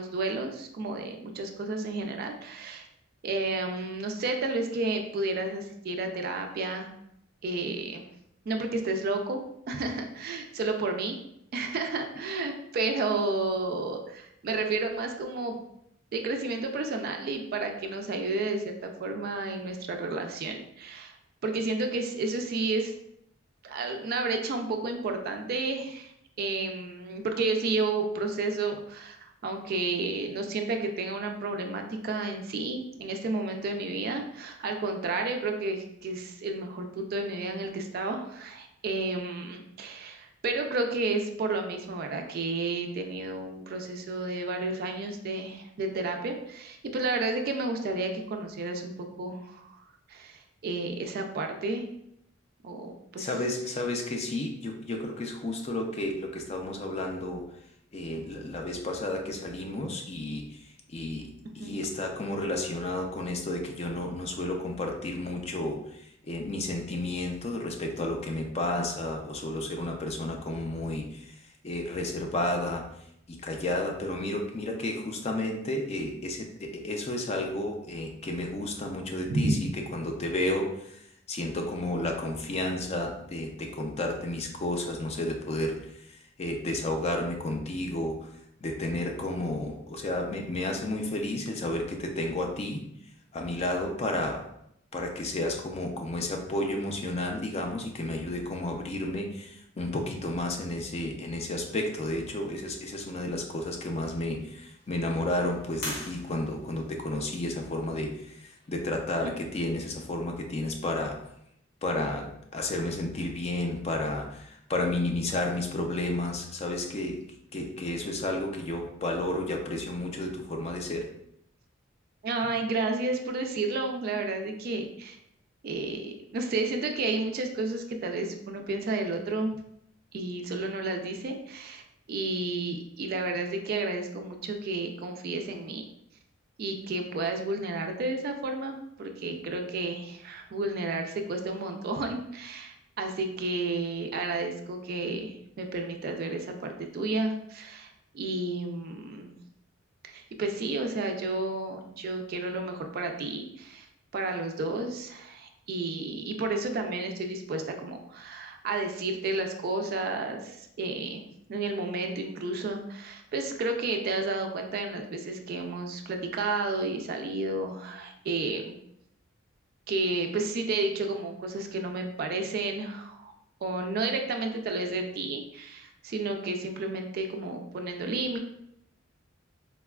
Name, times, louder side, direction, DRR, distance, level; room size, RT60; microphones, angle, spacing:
voice 1, 0.0-2.9 3.2-6.9 7.4-8.0 8.5-9.4 9.7-11.2 11.5-15.6 16.1-21.1 21.4-22.9 23.6-26.1 26.4-49.8 50.1-51.8 52.6-52.9 53.1-53.3 61.6-61.8 79.3-79.6 109.2-109.3 122.2-125.2 125.6-129.6 130.1-131.8 132.1-135.8 136.6-149.3 150.0-153.9 154.1-161.2 161.5-168.8 169.9-173.3 173.6-178.4, right 3 dB, 50° right, 4 dB, 0.3 m, -31 dB
voice 2, 53.2-57.5 57.9-60.6 60.9-71.3 71.6-72.8 73.3-88.3 88.6-92.8 93.3-94.4 94.9-111.2 111.8-117.2 117.5-121.1, left 1 dB, 35° left, 3 dB, 0.4 m, -32 dB
sound 1, 101.5-109.9, left 1 dB, 55° left, 0.7 m, -47 dB
4.0 x 2.2 x 2.2 m, 0.75 s
head